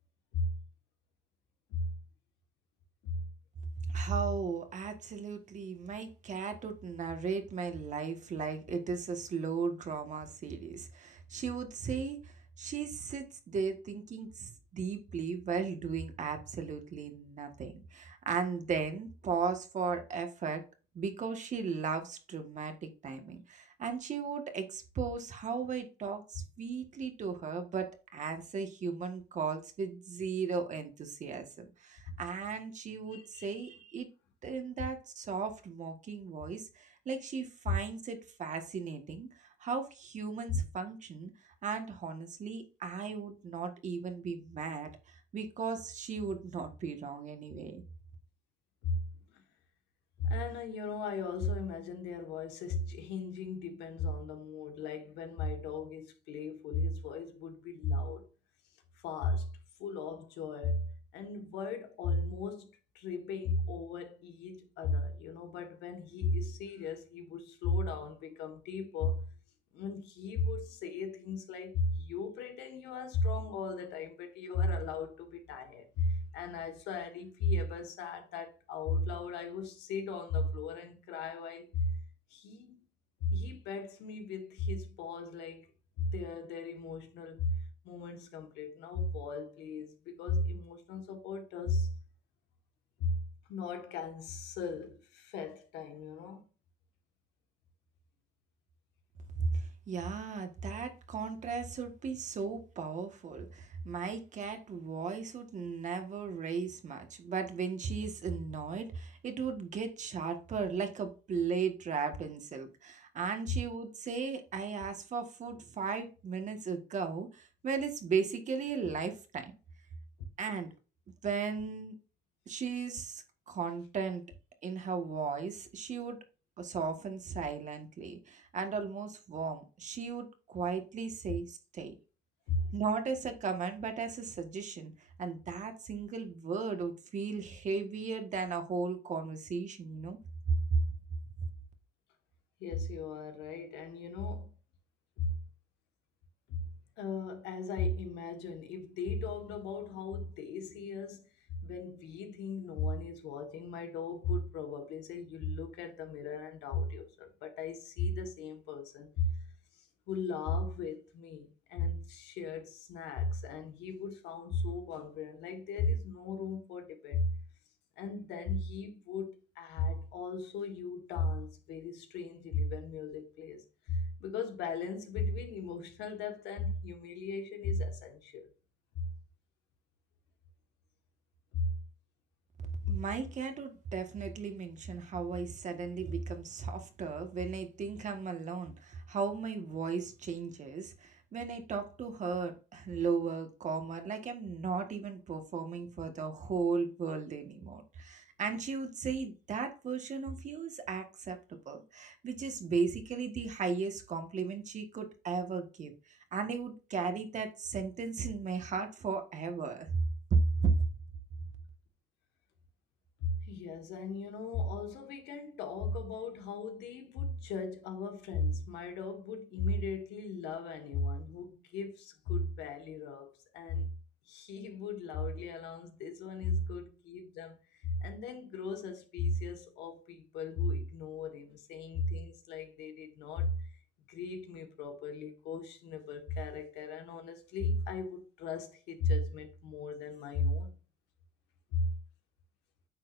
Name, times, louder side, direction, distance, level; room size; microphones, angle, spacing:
voice 1, 3.8-20.6 20.9-34.1 34.4-41.3 41.6-47.8 99.4-119.6 120.4-120.7 121.2-122.0 122.5-124.2 124.6-126.2 126.6-131.9 132.7-134.9 135.2-140.2 140.5-140.8 182.9-201.4 201.7-210.8, right 5 dB, 45° right, 1.6 m, -36 dB
voice 2, 33.1-33.6 37.7-37.8 40.5-40.6 48.8-49.0 49.3-49.4 50.2-58.2 59.0-59.5 59.8-62.7 63.0-69.2 69.7-82.0 82.3-82.8 83.2-85.7 86.0-91.9 93.0-93.2 93.5-96.4 132.5-132.8 142.6-144.5 145.2-145.4 146.5-146.7 147.0-151.3 151.6-159.4 160.1-167.4 168.0-178.5 179.0-179.1 181.5-181.7 182.8-183.0 213.2-223.3 223.5-223.9 224.3-233.6 234.1-240.7 241.7-241.9, left 3 dB, 85° left, 1.7 m, -36 dB
9.5 x 6.1 x 2.6 m
cardioid pair, 110°, 17 cm